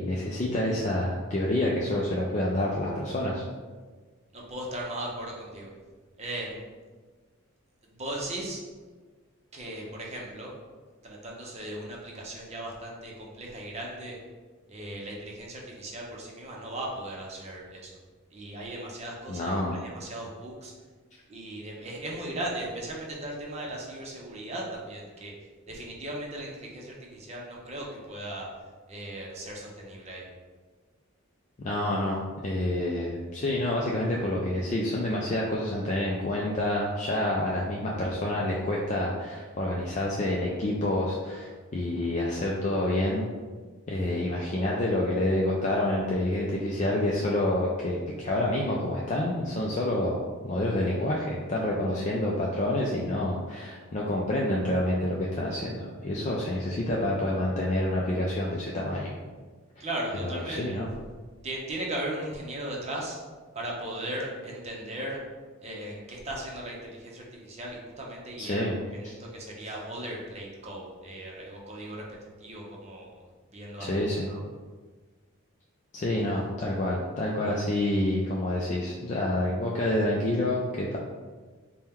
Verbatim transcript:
necesita esa teoría que solo se la pueden dar las personas. No puedo estar más de acuerdo contigo. Eh, vos decís que, por ejemplo, tratándose de una aplicación ya bastante compleja y grande, eh, la inteligencia artificial por sí misma no va a poder hacer eso. Y hay demasiadas cosas, hay No, demasiados bugs, y de- es, es muy grande, especialmente está el tema de la ciberseguridad también, que definitivamente la inteligencia artificial no creo que pueda eh, ser sostenible ahí. no, no. Eh, sí, no, básicamente por lo que decís, son demasiadas cosas a tener en cuenta. Ya a las mismas personas les cuesta organizarse en equipos y hacer todo bien. Eh, imagínate lo que le debe costar a una inteligencia artificial que solo, que, que que ahora mismo como están, son solo modelos de lenguaje, están reconociendo patrones y no, no comprenden realmente lo que están haciendo. Y eso se necesita para poder mantener una aplicación de ese tamaño. Claro, Pero sí, totalmente. ¿no? Tie- Tiene que haber un ingeniero detrás para poder entender eh, qué está haciendo la inteligencia artificial y justamente Sí, guiar en esto que sería boilerplate code, eh, o código repetitivo, como bien lo has sí, sí. mencionado. Sí, no, tal cual, tal cual así como decís. Ya, vos quedate tranquilo, que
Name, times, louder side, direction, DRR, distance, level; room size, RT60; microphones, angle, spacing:
voice 1, 0.0-3.4 19.3-19.8 31.6-43.3 43.9-59.1 59.8-59.9 60.2-60.9 68.4-68.8 69.0-69.1 73.8-74.3 75.9-81.0, left 1 dB, 35° left, -3 dB, 0.4 m, -28 dB
voice 2, 4.3-5.7 6.2-6.6 7.9-8.6 9.5-10.5 11.0-14.2 14.7-17.9 18.3-20.7 21.3-25.3 25.7-28.5 28.9-30.3 59.8-60.8 61.4-63.2 63.5-65.2 65.6-68.7 68.9-72.1 72.4-73.1 73.5-73.9 74.3-74.4, right 1 dB, 30° right, -2 dB, 0.7 m, -37 dB
4.3 x 2.2 x 3.6 m, 1.4 s
head